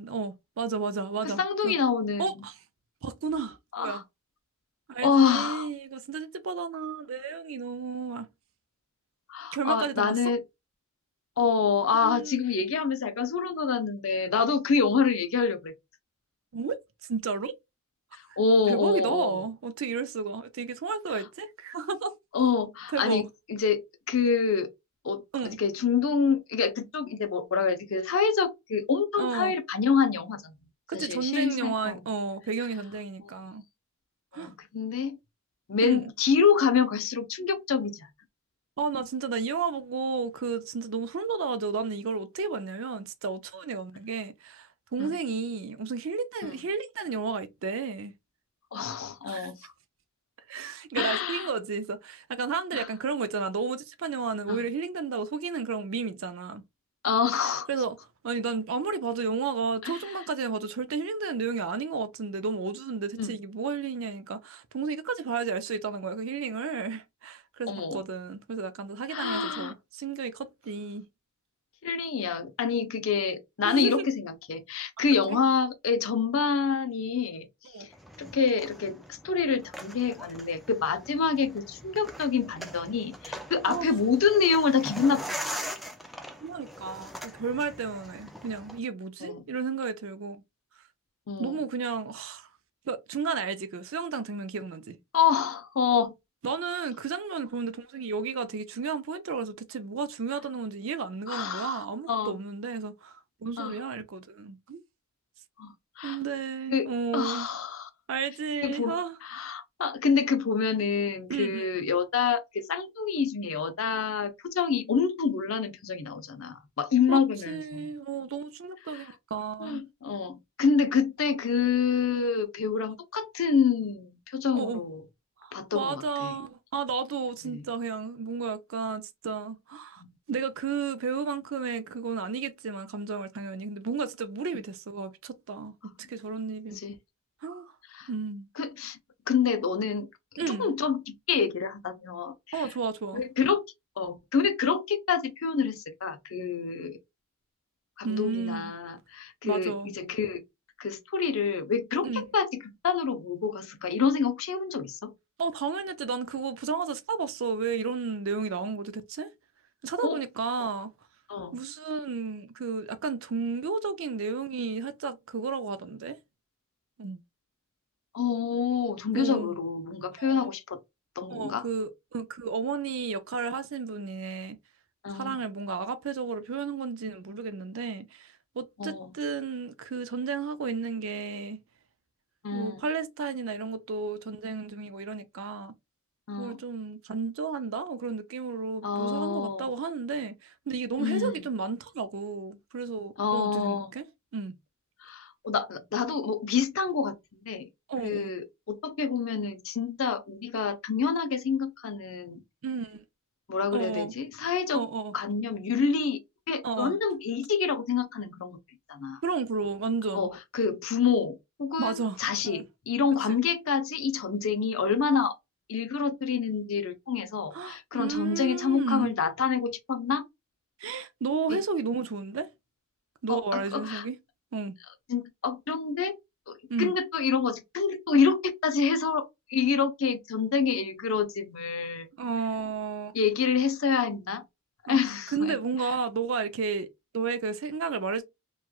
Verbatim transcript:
어 맞아, 맞아, 그 맞아. 쌍둥이 그 나오는. 어 봤구나. 뭐야. 아. 와. 알지. 이거 진짜 찝찝하잖아. 내용이 너무 아 아 결말까지 다 봤어? 나는 어 아 지금 얘기하면서 약간 소름 돋았는데 나도 그 영화를 얘기하려고 그랬 어? 진짜로? 어 대박이다. 어어어. 어떻게 이럴 수가. 어떻게 이게 통할 수가 있지? 어 아니 대박. 이제 그 어 응. 이렇게 중동 이게 그쪽 이제 뭐 뭐라 그래야지 그 사회적 그 온통 어. 사회를 반영한 영화잖아 그치. 사실 전쟁 실생 영화 어. 어 배경이 전쟁이니까. 어 근데 맨 응. 뒤로 가면 갈수록 충격적이지 않아? 아 나 진짜 나 이 영화 보고 그 진짜 너무 소름 돋아 가지고 나는 이걸 어떻게 봤냐면 진짜 어처구니가 없는 게 응. 동생이 엄청 힐링되 응. 힐링되는 영화가 있대. 어 어. 그러니까 날 속인 거지. 그래서 약간 사람들이 약간 그런 거 있잖아. 너무 찝찝한 영화는 오히려 어. 힐링된다고 속이는 그런 밈 있잖아. 어. 그래서 아니 난 아무리 봐도 영화가 초중반까지만 봐도 절대 힐링되는 내용이 아닌 것 같은데 너무 어두운데 대체 응. 이게 뭐가 힐링이냐니까 동생이 끝까지 봐야지 알 수 있다는 거야 그 힐링을. 그래서 어머. 봤거든. 그래서 약간 더 사기당해서 더 충격이 컸지. 힐링이야. 아니 그게 나는 이렇게 생각해. 그 어떻게? 영화의 전반이 어. 이렇게 이렇게 스토리를 전개해 가는데 그 마지막에 그 충격적인 반전이 그 앞에 아. 모든 내용을 다 기분 나쁘게 그러니까 그 결말 때문에 그냥 '이게 뭐지?' 어. 이런 생각이 들고 너무 어. 그냥 그 중간에 알지? 그 수영장 장면 기억나지? 아 어. 나는 그 장면을 보는데 동생이 여기가 되게 중요한 포인트라 그래서 대체 뭐가 중요하다는 건지 이해가 안 가는 거야. 아무것도 어. 없는데. 그래서 "뭔 아. 소리야?" 이랬거든. 어. 근데 그 아. 어 그 알지. 보 아. 아 근데 그 보면은 음음. 그 여자 그 쌍둥이 중에 여자 표정이 엄청 놀라는 표정이 나오잖아 막 입 막으면서. 그렇지. 어 너무 충격적이니까. 어 근데 그때 그 배우랑 똑같은 어어. 표정으로 봤던 것 같아. 맞아. 아 나도 네. 진짜 그냥 뭔가 약간 진짜 내가 그 배우만큼의 그건 아니겠지만 감정을 당연히. 근데 뭔가 진짜 몰입이 됐어. 와 미쳤다. 어떻게 저런 일이 그지. 음. 그 근데 너는 음. 쪼금 좀 깊게 얘기를 하자면 어 좋아, 좋아. 왜 그렇게 어 왜 그렇게까지 표현을 했을까? 그 음. 감독이나 그 맞아. 이제 그 그 스토리를 '왜 음. 그렇게까지 극단으로 몰고 갔을까?' 이런 생각 혹시 해 본 적 있어? 어 당연히 했지. 나는 그거 보자마자 찾아봤어. 왜 이런 내용이 나온 거지 대체? 어? 어. 찾아보니까 어. 무슨 그 약간 종교적인 내용이 살짝 그거라고 하던데. 음. 어 어. 종교적으로 뭔가 표현하고 어. 싶었던 어 건가? 그 그 그 어머니 역할을 하신 분의 어. 사랑을 뭔가 아가페적으로 표현한 건지는 모르겠는데 어. 어쨌든 그 전쟁하고 있는 게 뭐 음. 팔레스타인이나 이런 것도 전쟁 중이고 이러니까 그걸 어. 좀 간조한다? 뭐 그런 느낌으로 묘사한 것 어. 같다고 하는데 근데 이게 너무 해석이 음. 좀 많더라고. 그래서 넌 어떻게 어. 생각해? 음. 어 나 나 나도 뭐 비슷한 것 같은데 어어. 그 어떻게 보면은 진짜 우리가 당연하게 생각하는 음. 뭐라 그래야 어. 되지? 사회적 어어. 관념, 윤리 그게 어어. 완전 베이직이라고 생각하는 그런 것들 있잖아. 그럼, 그럼. 어 완전. 그 부모 혹은 맞아. 어. 자식 이런 그치. 관계까지 이 전쟁이 얼마나 일그러뜨리는지를 통해서 그런 전쟁의 참혹함을 음. 나타내고 싶었나? 너 네. 해석이 너무 좋은데? 어 너가 아 말해 그 어 줘 해석이. 어. 진 아 그런데 또 음. 근데 또 이런 거지. 근데 또 이렇게까지 해서 이렇게 전쟁의 일그러짐을 어. 얘기를 했어야 했나? 아 근데 뭔가 너가 이렇게 너의 그 생각을 말해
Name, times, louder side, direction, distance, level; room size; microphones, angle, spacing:
voice 1, 0.0-1.8 2.2-2.5 3.0-4.0 4.9-8.3 9.5-10.2 12.0-12.4 16.5-16.8 17.1-17.5 18.7-22.2 22.9-23.2 25.3-25.6 29.2-29.5 30.9-33.6 34.3-34.5 35.8-36.0 38.8-48.1 49.3-49.5 50.5-56.6 57.7-58.0 58.2-71.1 73.6-74.1 75.3-75.4 77.7-77.9 83.6-83.9 86.4-90.4 91.4-92.5 92.9-95.0 96.4-103.1 103.4-104.8 106.0-107.5 108.1-109.2 111.3-111.7 117.1-117.2 117.5-119.8 124.5-124.8 125.4-130.0 130.3-136.8 137.4-137.7 138.1-138.5 140.4-140.7 142.5-143.2 148.0-148.7 149.4-149.9 152.0-152.2 155.4-159.3 159.8-160.9 161.5-166.2 167.0-167.2 169.1-169.5 170.2-170.5 171.3-174.6 175.1-178.3 178.6-181.6 182.5-185.7 186.4-194.1 194.3-194.6 197.9-198.3 202.6-203.0 203.7-204.1 204.7-205.1 206.6-207.0 209.2-210.3 211.8-212.2 212.4-212.6 217.5-219.1 220.8-222.5 223.2-224.2 224.5-224.7 226.7-226.9 232.2-233.1 234.9-235.0 235.3-236.9 237.1-238.2, right 5 dB, 70° right, 0.5 m, -32 dB
voice 2, 1.2-2.3 3.7-4.0 5.0-5.7 9.3-10.4 11.4-15.7 18.1-19.4 22.3-24.7 25.0-30.6 30.9-32.0 34.3-35.2 35.7-38.1 45.0-45.1 46.4-46.5 48.7-49.6 51.0-51.5 52.7-52.9 54.5-54.6 57.0-57.7 59.8-60.0 63.2-63.4 67.7-68.0 69.1-69.7 71.8-77.5 77.8-77.9 78.2-85.4 89.2-89.4 91.3-91.6 95.1-96.1 101.3-101.8 102.1-102.4 103.6-103.8 105.6-106.2 106.7-107.9 108.6-108.9 109.2-117.9 118.9-119.1 119.6-125.0 125.5-126.3 127.4-127.6 130.0-130.1 136.7-137.0 137.9-138.1 138.6-139.0 139.3-140.1 140.4-142.6 143.1-143.6 144.0-147.0 148.0-150.4 150.8-155.1 160.0-160.2 161.3-161.6 168.1-170.8 171.2-171.6 175.0-175.4 178.8-179.1 182.4-182.8 186.3-186.6 188.8-189.7 191.0-191.4 193.2-193.9 195.0-197.2 197.4-197.7 198.0-202.4 203.5-204.9 205.1-206.2 206.5-208.6 208.9-209.2 210.1-215.3 215.7-220.2 221.5-221.6 223.3-224.1 225.1-226.2 226.5-232.1 233.1-234.4 234.9-235.6, left 6 dB, 75° left, 0.5 m, -27 dB
sound 1, 77.9-88.8, equal, ahead, 0.3 m, -41 dB
2.9 x 2.3 x 2.3 m
head